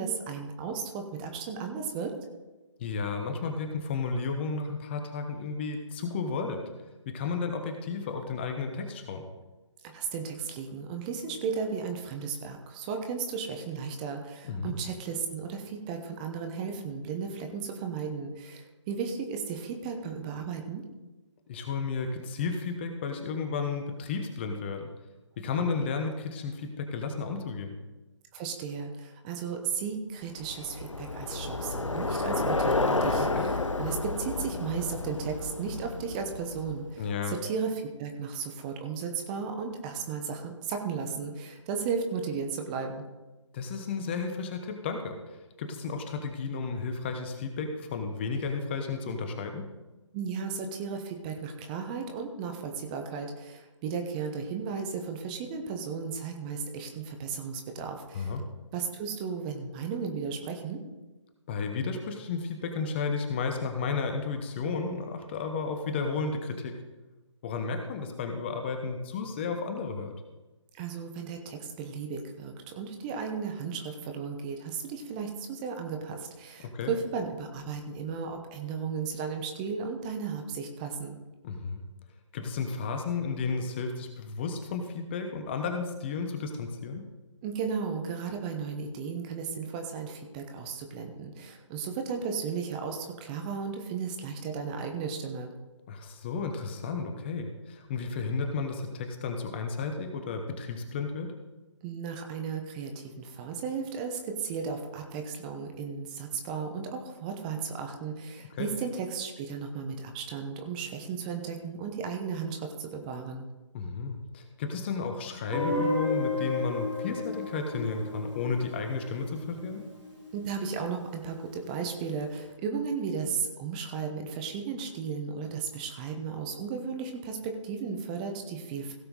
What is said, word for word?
dass ein Ausdruck mit Abstand anders wirkt? Ja, manchmal wirken Formulierungen nach ein paar Tagen irgendwie zu gewollt. Wie kann man denn objektiver auf den eigenen Text schauen? Lass den Text liegen und lies ihn später wie ein fremdes Werk. So erkennst du Schwächen leichter. Und Mhm. Checklisten oder Feedback von anderen helfen, blinde Flecken zu vermeiden. Wie wichtig ist dir Feedback beim Überarbeiten? Ich hole mir gezielt Feedback, weil ich irgendwann betriebsblind werde. Wie kann man denn lernen, mit kritischem Feedback gelassener umzugehen? Verstehe. Also sieh kritisches Feedback als Chance, nicht als Urteil über dich. Und es bezieht sich meist auf den Text, nicht auf dich als Person. Ja. Sortiere Feedback nach sofort umsetzbar und erstmal Sachen sacken lassen. Das hilft, motiviert zu bleiben. Das ist ein sehr hilfreicher Tipp, danke. Gibt es denn auch Strategien, um hilfreiches Feedback von weniger hilfreichem zu unterscheiden? Ja, sortiere Feedback nach Klarheit und Nachvollziehbarkeit. Wiederkehrende Hinweise von verschiedenen Personen zeigen meist echten Verbesserungsbedarf. Aha. Was tust du, wenn Meinungen widersprechen? Bei widersprüchlichem Feedback entscheide ich meist nach meiner Intuition, achte aber auf wiederholende Kritik. Woran merkt man, dass beim Überarbeiten zu sehr auf andere hört? Also, wenn der Text beliebig wirkt und die eigene Handschrift verloren geht, hast du dich vielleicht zu sehr angepasst. Okay. Prüfe beim Überarbeiten immer, ob Änderungen zu deinem Stil und deiner Absicht passen. Mhm. Gibt es denn Phasen, in denen es hilft, sich bewusst von Feedback und anderen Stilen zu distanzieren? Genau, gerade bei neuen Ideen kann es sinnvoll sein, Feedback auszublenden. Und so wird dein persönlicher Ausdruck klarer und du findest leichter deine eigene Stimme. Ach so, interessant, okay. Und wie verhindert man, dass der Text dann zu einseitig oder betriebsblind wird? Nach einer kreativen Phase hilft es, gezielt auf Abwechslung in Satzbau und auch Wortwahl zu achten. Lies Okay. den Text später nochmal mit Abstand, um Schwächen zu entdecken und die eigene Handschrift zu bewahren. Mhm. Gibt es denn auch Schreibeübungen, mit denen man Vielseitigkeit trainieren kann, ohne die eigene Stimme zu verlieren? Da habe ich auch noch ein paar gute Beispiele. Übungen wie das Umschreiben in verschiedenen Stilen oder das Beschreiben aus ungewöhnlichen Perspektiven fördert die Vielfalt.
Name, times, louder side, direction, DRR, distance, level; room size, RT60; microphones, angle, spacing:
voice 1, 0.0-2.1 9.8-20.8 28.3-37.7 38.0-43.0 50.1-58.3 58.7-60.8 70.7-81.2 87.4-95.5 101.8-113.5 120.3-128.9, right 5 dB, 15° right, 4 dB, 1.0 m, -35 dB
voice 2, 2.8-6.6 7.1-9.3 14.4-14.7 21.5-24.9 25.4-27.7 33.2-33.5 37.0-37.4 43.5-49.7 58.1-58.4 61.5-66.8 67.4-70.1 76.6-76.9 81.4-81.8 82.3-87.1 95.9-101.3 108.5-108.7 113.7-119.8, left 4 dB, 20° left, 5 dB, 0.9 m, -33 dB
Bicycle, 30.4-36.9, left 2 dB, 85° left, 1.0 m, -30 dB
Guitar, 115.5-120.4, left 2 dB, 85° right, 4.4 m, -33 dB
16.5 x 6.8 x 3.9 m, 1.1 s
figure-of-eight pair, 150°, 16 cm